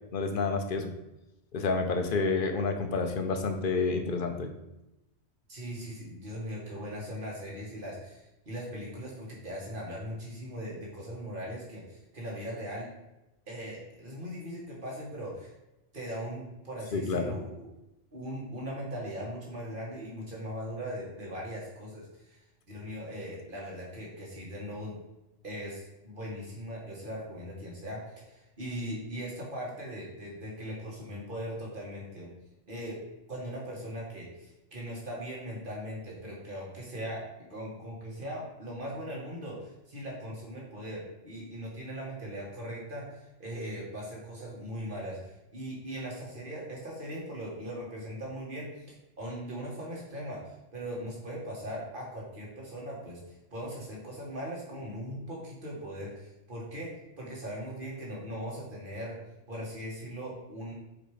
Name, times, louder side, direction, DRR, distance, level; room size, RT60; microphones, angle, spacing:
voice 1, 0.1-1.0 1.5-4.5 16.9-17.4, left 4 dB, 55° left, 5 dB, 0.8 m, -29 dB
voice 2, 5.5-12.9 13.5-15.5 15.9-17.7 18.1-22.4 22.7-25.0 25.4-32.3 32.7-33.0 33.3-37.2 37.5-53.2 53.5-56.9 57.2-59.2 59.5-60.7, equal, 45° right, -4 dB, 2.0 m, -39 dB
4.9 x 4.7 x 4.9 m, 0.93 s
omnidirectional pair, 1.2 m